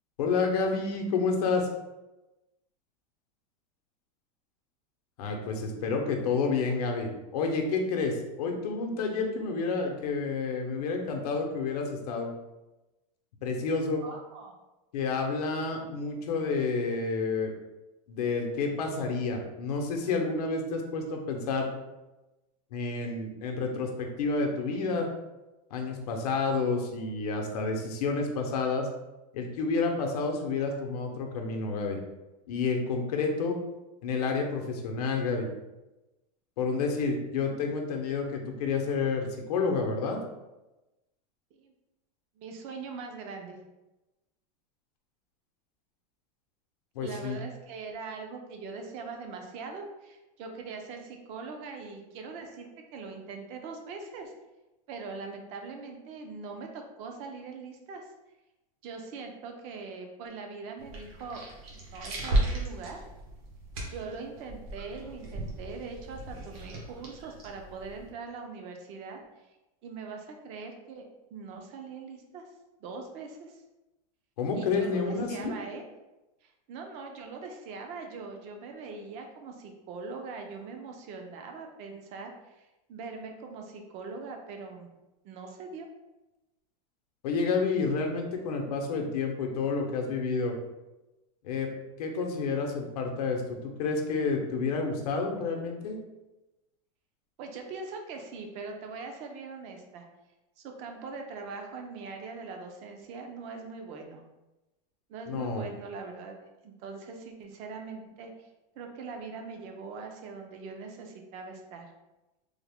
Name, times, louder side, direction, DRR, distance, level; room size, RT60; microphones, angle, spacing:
voice 1, 0.2-1.7 5.2-12.3 13.4-14.0 14.9-17.5 18.1-21.7 22.7-25.1 25.7-28.9 29.3-32.0 32.5-33.6 34.0-35.5 36.6-40.2 46.9-47.4 74.4-75.5 87.2-90.5 91.4-91.7 92.0-96.0 105.3-105.7, left 4 dB, 80° left, 2 dB, 0.7 m, -29 dB
voice 2, 14.0-14.6 41.5-41.7 42.4-43.6 47.0-54.3 54.9-58.1 58.8-61.4 61.7-63.0 63.9-69.5 69.8-71.0 71.3-72.4 72.8-73.6 74.5-75.8 76.4-84.9 85.2-85.9 97.4-100.1 100.6-104.2 105.1-106.4 106.6-108.5 108.8-111.9, right 4 dB, 35° right, 3 dB, 0.5 m, -42 dB
sound 1, 60.8-68.1, right 1 dB, 60° right, 1.0 m, -35 dB
3.4 x 2.1 x 3.4 m, 1.0 s
supercardioid pair, 160°, 20 cm